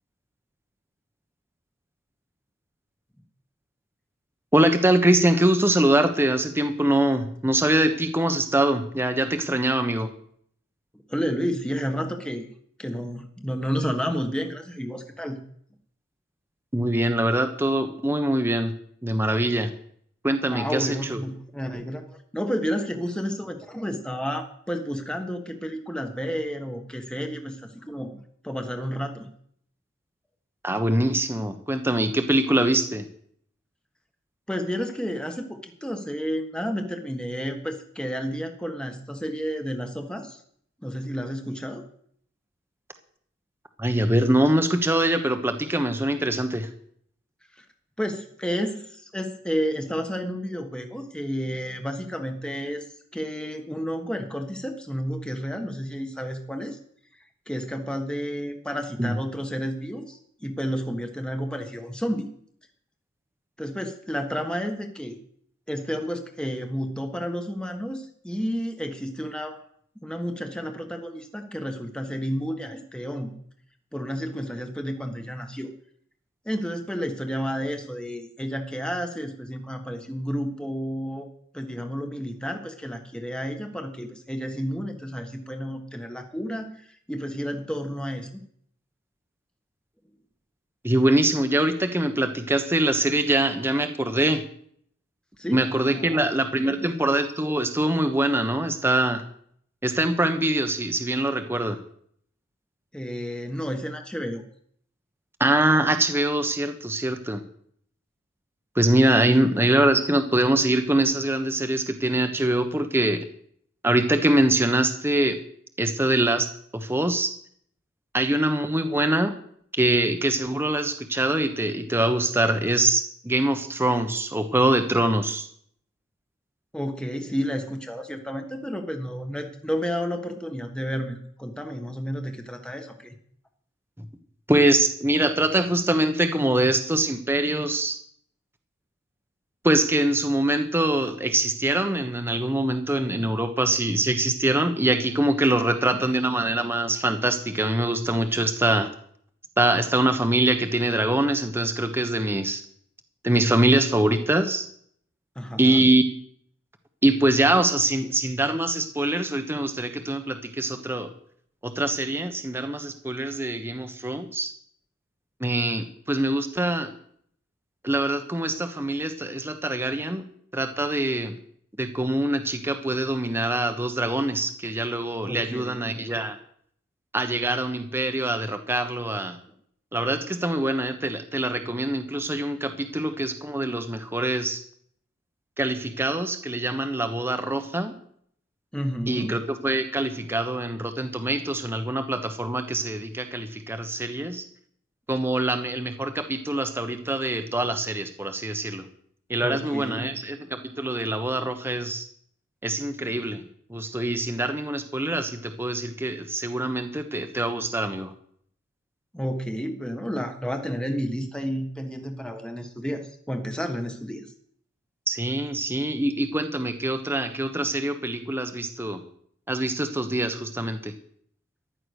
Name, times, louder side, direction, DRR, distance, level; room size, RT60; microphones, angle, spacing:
voice 1, 4.5-10.1 16.7-18.7 19.0-19.7 20.2-21.2 30.6-33.1 43.8-46.7 59.0-59.1 90.8-94.4 95.5-99.2 99.8-101.8 105.4-107.4 108.7-113.3 113.8-115.4 115.8-116.5 116.7-117.3 118.1-119.3 119.7-125.5 134.0-134.1 134.5-138.0 139.6-148.9 149.6-152.6 153.2-154.7 155.6-156.0 157.0-161.1 161.6-164.5 165.4-166.9 167.8-170.3 170.5-171.4 171.8-176.4 177.1-179.4 179.9-184.6 185.6-187.9 189.1-194.4 195.1-198.9 199.3-202.1 202.6-203.4 203.7-208.1 215.1-219.0 219.5-220.9, right 1 dB, 10° right, 7 dB, 1.1 m, -24 dB
voice 2, 11.1-12.5 12.8-15.4 20.5-29.3 34.5-40.4 40.8-41.8 47.5-47.6 48.0-52.8 53.1-56.8 57.5-62.3 63.6-65.2 65.7-69.6 70.0-73.3 73.9-75.7 76.4-81.3 81.5-88.4 95.4-95.6 95.9-96.9 102.9-104.4 109.3-109.4 126.7-133.2 145.7-146.0 155.3-155.8 175.3-176.0 188.7-189.4 199.4-200.2 209.1-214.3, equal, 5° left, 5 dB, 1.4 m, -31 dB
14.5 x 11.0 x 6.5 m, 0.64 s
head